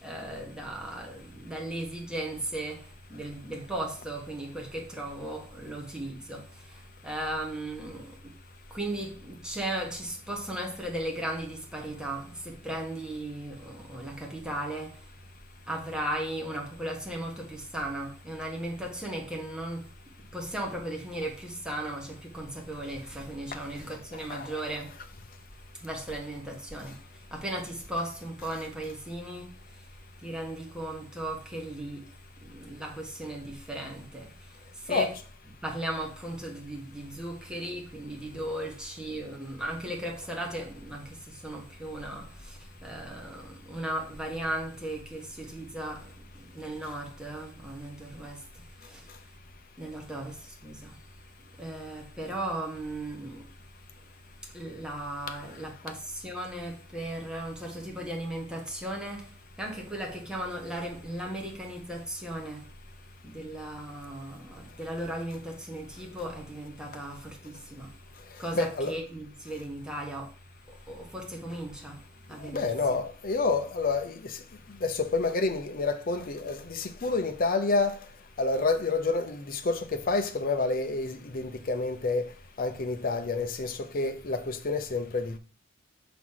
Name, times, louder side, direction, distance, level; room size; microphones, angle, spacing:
voice 1, 0.0-8.3 8.7-15.1 15.7-19.9 20.3-25.0 25.8-29.9 30.2-32.1 32.4-35.1 35.6-49.2 49.8-51.0 51.6-53.5 54.4-59.3 59.6-62.7 63.2-67.9 68.4-70.3 70.7-73.0, right 1 dB, 5° right, 1.2 m, -37 dB
voice 2, 68.5-68.9 72.4-74.4 74.8-78.0 78.4-82.3 82.6-85.4, left 3 dB, 45° left, 0.7 m, -29 dB
6.1 x 3.1 x 5.6 m
head